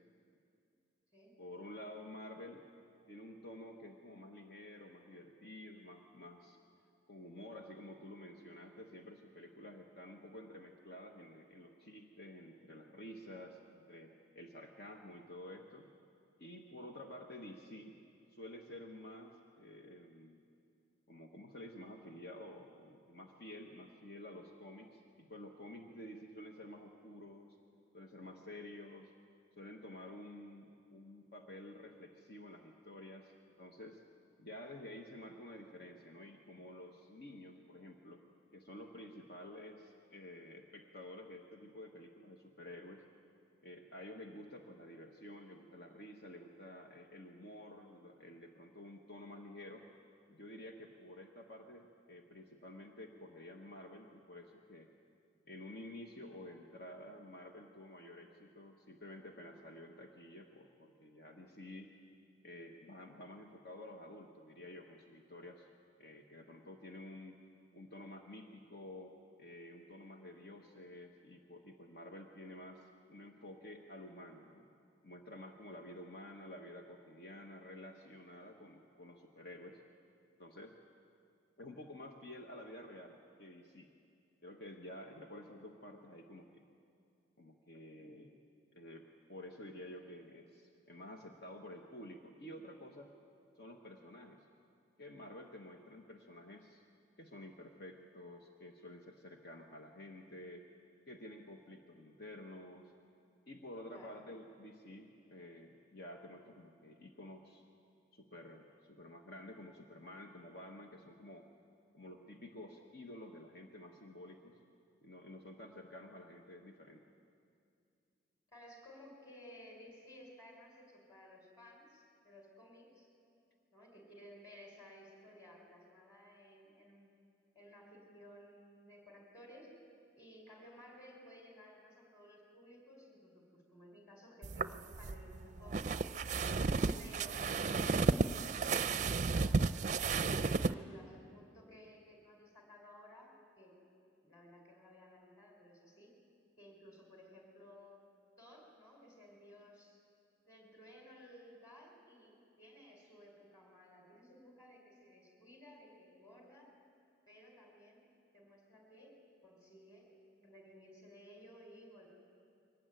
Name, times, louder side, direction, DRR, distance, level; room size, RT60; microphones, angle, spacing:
voice 1, 1.4-2.6 3.1-6.6 7.1-15.9 16.4-18.0 18.3-20.4 21.1-27.6 27.9-29.1 29.6-34.0 34.4-38.2 38.5-43.1 43.6-49.9 50.3-54.9 55.5-62.0 62.4-65.7 66.0-67.4 67.7-74.7 75.0-79.8 80.4-80.8 81.6-83.9 84.4-86.6 87.4-88.4 88.7-93.1 93.6-94.5 95.0-96.8 97.2-100.6 101.1-102.9 103.5-107.7 108.1-111.5 111.9-114.6 115.0-117.0, left 1 dB, 60° left, 2 dB, 1.3 m, -51 dB
voice 2, 118.5-123.1 123.7-127.1 127.5-129.7 130.2-136.0 137.0-139.8 140.4-143.8 144.2-146.1 146.6-148.0 148.4-150.0 150.4-156.7 157.3-158.0 158.3-159.1 159.4-162.1, equal, 20° left, 1 dB, 4.9 m, -57 dB
sound 1, 134.4-140.7, right 4 dB, 40° right, 0.5 m, -33 dB
23.0 x 19.0 x 9.2 m, 2.4 s
head